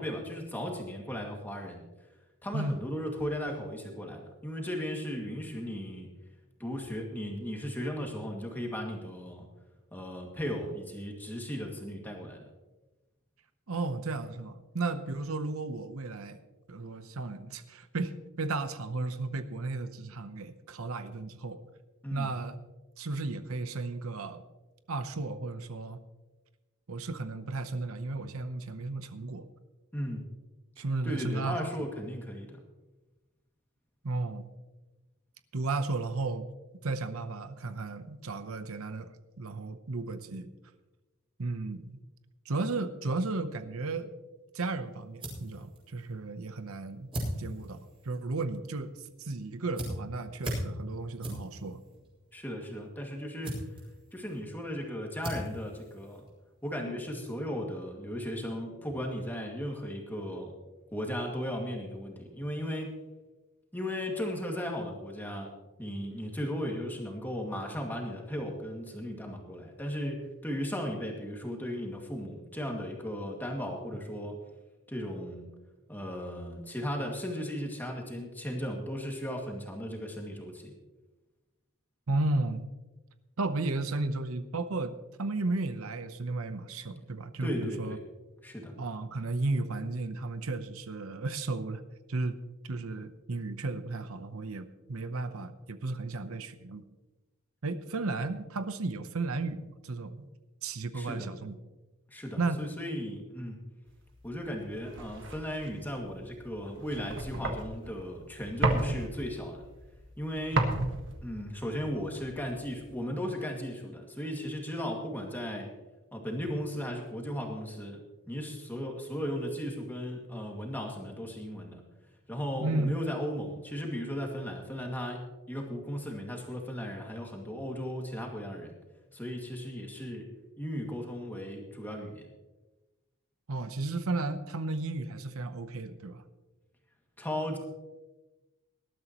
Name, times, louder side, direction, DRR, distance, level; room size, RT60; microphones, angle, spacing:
voice 1, 0.0-1.8 2.4-6.1 6.6-9.5 9.9-12.4 22.0-22.3 29.9-30.2 30.8-32.6 52.3-53.7 54.1-56.2 56.6-60.5 60.9-62.9 63.7-65.5 65.8-74.4 74.9-75.5 75.9-80.7 87.4-88.0 88.4-88.8 100.9-101.3 102.1-103.6 104.2-109.6 110.2-110.7 111.2-115.7 116.1-118.0 118.3-121.8 122.3-128.7 129.1-130.3 130.6-132.3 137.2-137.6, equal, 10° left, 0 dB, 2.2 m, -36 dB
voice 2, 13.7-16.4 16.7-21.6 22.1-22.6 23.0-24.4 24.9-26.0 26.9-29.5 30.8-31.6 34.0-34.5 35.5-36.5 36.8-40.5 41.4-42.0 42.5-44.1 44.5-47.1 47.4-47.8 48.0-51.8 56.9-57.0 82.1-82.7 83.4-84.9 85.2-88.0 88.8-91.8 92.1-92.4 92.6-96.8 97.6-100.3 100.6-101.6 102.4-102.6 122.6-122.9 133.5-136.2, right 3 dB, 75° right, 10 dB, 0.8 m, -34 dB
sound 1, 44.6-56.7, equal, 25° right, 5.2 m, -41 dB
sound 2, 104.1-113.0, right 2 dB, 55° right, 1.5 m, -35 dB
19.0 x 12.5 x 3.0 m, 1.1 s
head